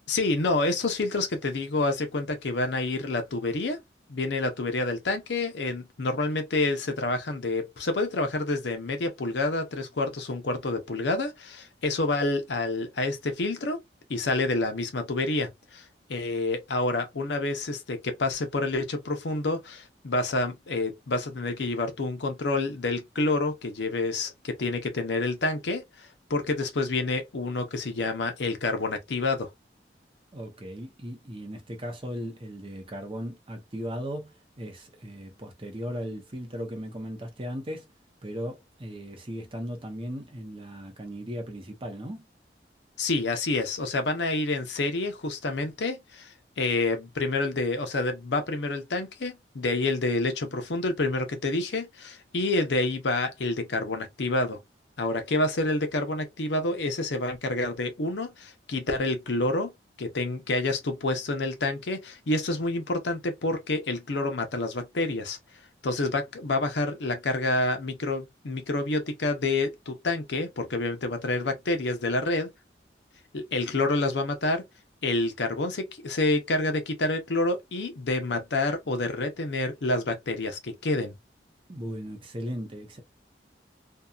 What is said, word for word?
Sí, no, estos filtros que te digo, haz de cuenta que van a ir la tubería, viene la tubería del tanque, en- normalmente se trabajan de, se puede trabajar desde media pulgada, tres cuartos o un cuarto de pulgada, eso va al, al- a este filtro y sale de la misma tubería. Eh, ahora, una vez este, que pase por el lecho profundo, vas a, eh, vas a tener que llevar tú un control del cloro que lleves, que tiene que tener el tanque, porque después viene uno que se llama el carbón activado. Ok, y, y en este caso el, el de carbón activado es eh, posterior al filtro que me comentaste antes, pero eh, sigue estando también en la cañería principal, ¿no? Sí, así es. O sea, van a ir en serie justamente. Eh, primero el de, o sea, de- va primero el tanque, de ahí el de lecho profundo, el primero que te dije, y el de ahí va el de carbón activado. Ahora, ¿qué va a hacer el de carbón activado? Ese se va a encargar de, uno, quitar el cloro que, ten- que hayas tú puesto en el tanque, y esto es muy importante porque el cloro mata las bacterias. Entonces va, va a bajar la carga micro- microbiótica de tu tanque, porque obviamente va a traer bacterias de la red. El cloro las va a matar, el carbón se, qui- se encarga de quitar el cloro y de matar o de retener las bacterias que queden. Bueno, excelente. ex-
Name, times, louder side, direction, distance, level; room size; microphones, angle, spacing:
voice 1, 0.1-3.8 4.1-13.8 14.1-29.5 43.0-54.6 55.0-59.7 60.0-65.4 65.8-72.5 73.3-74.6 75.0-81.1, left 2 dB, 80° left, 0.7 m, -28 dB
voice 2, 30.3-37.9 38.2-42.2 81.7-83.0, equal, 30° right, 0.7 m, -37 dB
2.7 x 2.2 x 2.3 m
head